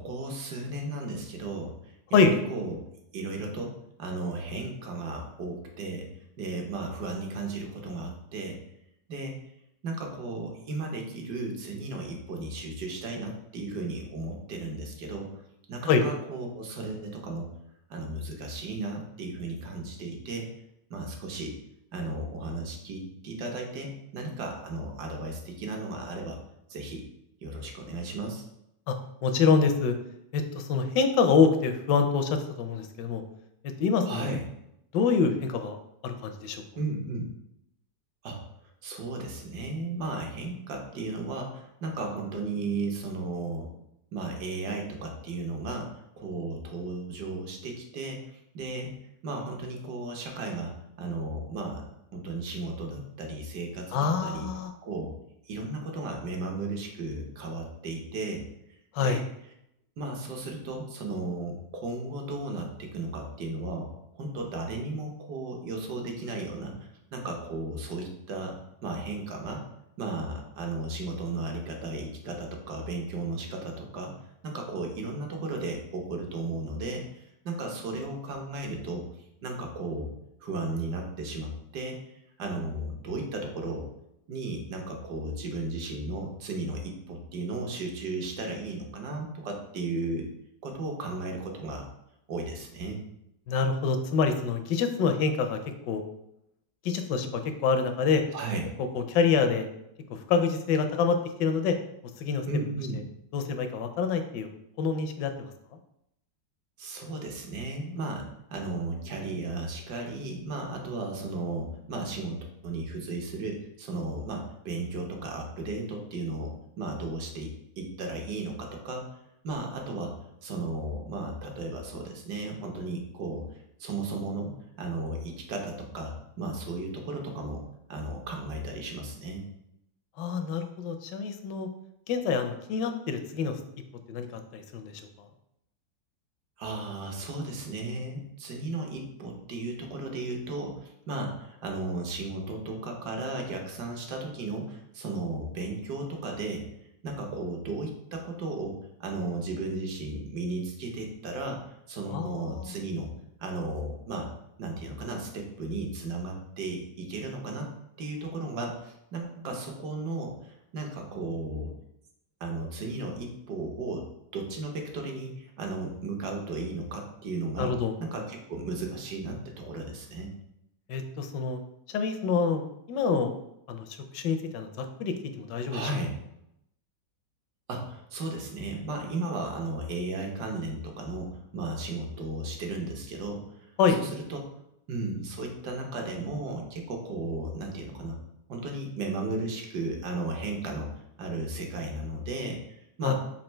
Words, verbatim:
ここ数年なんですけど、やっぱりはい。こう、いろいろと、あの、変化が多くて、で、まあ、不安に感じることがあって、で、なんかこう、今できる次の一歩に集中したいなっていうふうに思ってるんですけど、なかなかはい。こう、それとかも、あの、難しいなっていうふうに感じていて、まあ、少し、あの、お話聞いていただいて、何か、あの、アドバイス的なのがあれば、ぜひよろしくお願いします。あ、もちろんです。えっと、その変化が多くて不安とおっしゃってたと思うんですけども、えっと、今その、はい。どういう変化がある感じでしょうか？うんうん。あ、そうですね。まあ、変化っていうのは、なんか本当にその、まあ、エーアイ とかっていうのが、こう登場してきて、で、まあ、本当にこう社会が、あの、まあ、本当に仕事だったり、生活だったり、あこう、いろんなことが目まぐるしく変わっていて、あ、はい。で、まあ、そうすると、その、今後どうなっていくのかっていうのは、本当誰にもこう予想できないような、なんかこう、そういった、まあ、変化が、まあ、あの、仕事のあり方、生き方とか、勉強の仕方とか、なんかこう、いろんなところで起こると思うので、なんかそれを考えると、なんかこう、不安になってしまって、あの、どういったところに、なんかこう自分自身の次の一歩っていうのを集中したらいいのかなとかっていうことを考えることが多いですね。なるほど。つまりその技術の変化が結構技術の進歩が結構ある中で、はい。結構こうキャリアで結構不確実性が高まってきているので、こう次のスうんテップとしてうん。どうすればいいかわからないっていう、この認識で合ってますか？そうですね。まあ、あの、キャリアしかり、まあ、あとはその、まあ、仕事に付随する、その、まあ、勉強とかアップデートっていうのを、まあ、どうしていいったらいいのかとか、まあ、あとは、その、まあ、例えばそうですね、本当にこう、そもそもの、あの、生き方とか、まあ、そういうところとかも、あの、考えたりしますね。ああー、なるほど。ちなみにその、現在あの気になってる次の一歩って何かあったりするんでしょうか？ああ、そうですね。次の一歩っていうところで言うと、まあ、あの、仕事とかから逆算した時の、その、勉強とかで、なんかこう、どういったことを、あの、自分自身身につけていったら、そあの、あー。次の、あの、まあ、なんていうのかな、ステップにつながっていけるのかなっていうところが、なんかそこの、なんかこう、あの、次の一歩をどっちのベクトルに、あの、向かうといいのかっていうのが、なるほど。なんか結構難しいなってところですね。えっと、その、ちなみにその、あの、今の、あの、職種について、あの、ざっくり聞いても大丈夫でしょうか？はい。あ、そうですね。まあ、今はあの エーアイ 関連とかの、まあ、仕事をしてるんですけど、はい。そうすると、うん、そういった中でも結構こう、なんていうのかな、本当に目まぐるしくあの変化のある世界なので、まあ、あ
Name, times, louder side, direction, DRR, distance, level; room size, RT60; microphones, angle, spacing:
voice 1, 0.0-2.7 3.1-6.1 6.4-8.6 9.1-9.4 9.8-15.3 15.7-17.5 17.9-20.5 20.9-21.6 21.9-26.4 26.7-27.1 27.4-28.4 34.0-34.4 36.8-37.3 38.2-38.4 38.8-43.7 44.1-48.9 49.2-54.5 54.8-55.1 55.5-58.5 59.0-59.3 60.0-68.5 68.8-69.6 70.0-74.1 74.4-79.1 79.4-80.1 80.4-82.0 82.4-83.9 84.3-90.3 90.6-91.9 92.3-93.0 98.3-98.6 102.5-103.0 106.8-119.1 119.4-123.5 123.8-124.5 124.8-127.6 127.9-129.4 136.6-146.7 147.0-151.6 151.9-153.1 153.4-154.3 154.6-157.7 158.0-161.7 162.4-170.3 175.7-176.1 177.7-183.6 183.9-184.4 184.9-188.2 188.5-190.9 191.2-193.1, right 2 dB, 70° right, 2 dB, 1.3 m, -35 dB
voice 2, 29.2-30.0 30.3-33.2 33.8-34.3 34.9-35.8 36.0-36.6 53.9-54.7 58.9-59.2 93.5-95.6 95.9-96.0 96.8-98.2 98.8-99.7 100.1-101.8 102.2-102.5 103.3-104.5 104.8-105.5 130.2-131.7 132.1-133.6 134.1-134.9 152.1-152.7 167.6-168.0 170.9-171.6 171.9-173.3 173.7-173.8 174.1-175.8 183.8-184.0 193.0-193.1, left 5 dB, 75° left, 6 dB, 1.2 m, -26 dB
4.3 x 2.5 x 4.3 m, 0.80 s
omnidirectional pair, 2.0 m